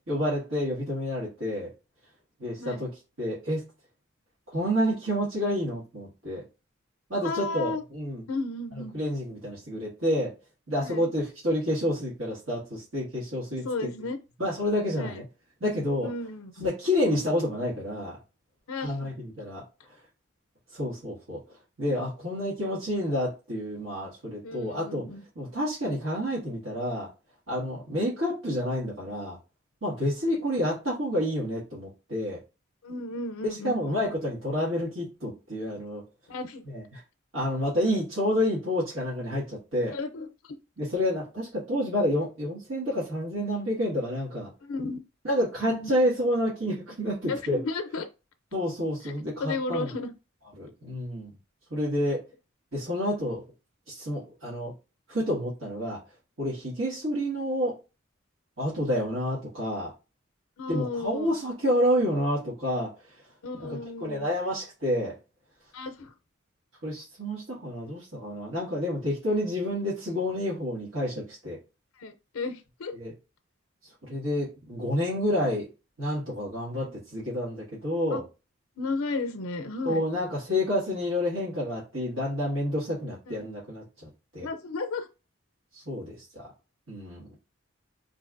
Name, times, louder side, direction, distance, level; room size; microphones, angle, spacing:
voice 1, 0.1-1.7 2.4-2.9 3.2-3.6 4.5-6.5 7.1-8.2 8.7-10.3 10.7-13.7 14.4-15.2 15.6-16.1 16.6-18.2 18.8-19.6 20.7-21.4 21.8-25.0 25.4-27.1 27.5-29.4 29.8-32.4 33.4-36.0 36.7-37.0 37.3-39.9 40.8-44.5 45.2-47.6 48.5-49.9 50.6-51.3 51.7-52.2 52.7-53.4 53.9-54.7 55.1-56.0 56.4-57.8 58.6-59.9 60.7-62.9 63.5-65.1 66.8-71.6 73.0-73.1 74.0-75.7 76.0-78.2 79.8-84.5 85.7-86.5 86.9-87.3, equal, 70° right, 1.8 m, -29 dB
voice 2, 2.6-2.9 7.2-7.8 8.3-9.0 10.8-11.1 13.5-14.2 15.0-15.2 16.0-16.7 18.7-19.1 24.4-25.2 30.2-30.4 32.8-33.9 36.3-36.6 39.9-40.6 44.6-45.0 45.7-45.9 47.3-48.1 49.0-50.1 60.6-61.3 63.4-64.3 65.7-66.1 72.0-72.9 76.8-76.9 78.1-78.2 78.8-80.0 83.3-83.5 84.4-85.1, left 3 dB, 85° left, 0.5 m, -34 dB
4.5 x 2.9 x 2.5 m
head